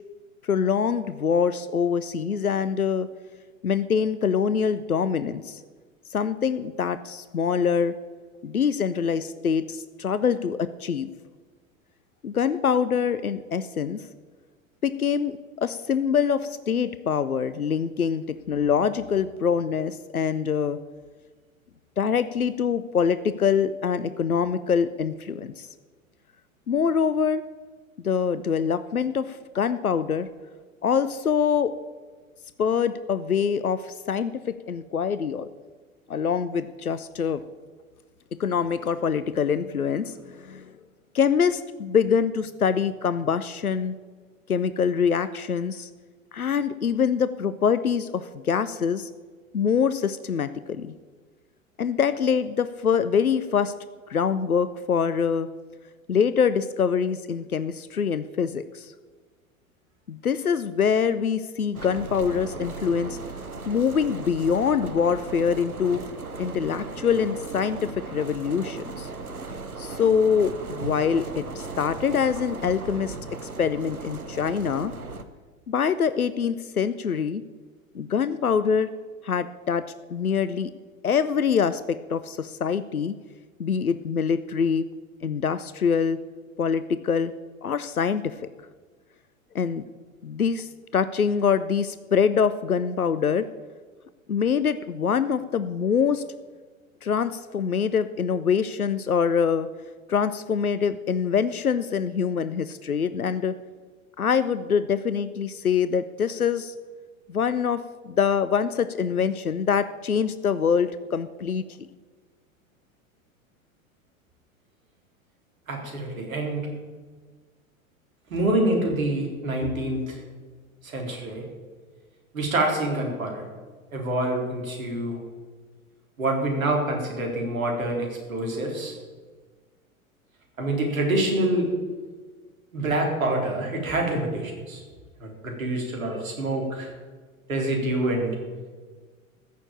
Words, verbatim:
prolonged wars overseas and uh, maintain colonial dominance, something that smaller, decentralized states struggle to achieve. Gunpowder, in essence, became a symbol of state power, linking technological progress and uh, directly to political and economical influence. Moreover, the development of gunpowder also spurred a way of scientific inquiry, al- along with just uh, economic or political influence. Chemists began to study combustion, chemical reactions, and even the properties of gases more systematically. And that laid the fir- very first groundwork for uh, later discoveries in chemistry and physics. This is where we see gunpowder's influence moving beyond warfare into intellectual and scientific revolutions. So, while it started as an alchemist's experiment in China, by the eighteenth century, gunpowder had touched nearly every aspect of society, be it military, industrial, political, or scientific. And this touching or the spread of gunpowder made it one of the most transformative innovations or uh, transformative inventions in human history. And uh, I would uh, definitely say that this is one of the one such invention that changed the world completely. Absolutely. And moving into the nineteenth century, we start seeing gunpowder evolve into what we now consider the modern explosives. I mean, the traditional black powder, it had limitations. You know, it produced a lot of smoke, residue, and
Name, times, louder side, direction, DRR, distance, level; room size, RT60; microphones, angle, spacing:
voice 1, 0.4-3.1 3.6-5.6 6.1-7.9 8.4-11.1 12.2-14.1 14.8-20.8 22.0-25.7 26.7-27.4 28.0-30.3 30.8-31.7 32.6-35.5 36.1-37.4 38.4-40.7 41.1-44.0 44.5-45.9 46.3-49.1 49.5-50.9 51.8-53.7 54.1-55.5 56.1-58.9 60.1-63.2 63.7-66.1 66.4-69.1 69.8-73.1 73.4-74.9 75.7-77.4 77.9-78.9 79.2-80.7 81.0-83.1 83.6-84.9 85.2-86.2 86.6-87.3 87.6-88.3 89.5-89.8 90.2-93.5 94.3-96.2 97.0-99.7 100.1-103.6 104.2-106.7 107.3-111.6, left 7 dB, 90° left, 14 dB, 0.6 m, -24 dB
sound 1, 61.7-75.2, right 3 dB, 90° right, 1.0 m, -37 dB
voice 2, 115.7-116.7 118.3-120.2 120.8-121.4 122.3-123.5 123.9-125.2 126.2-129.0 130.6-131.7 132.7-134.8 135.2-136.9 137.5-138.4, right 1 dB, 70° right, 1 dB, 4.0 m, -26 dB
14.5 x 6.6 x 8.9 m, 1.4 s
figure-of-eight pair, 90°, 42 cm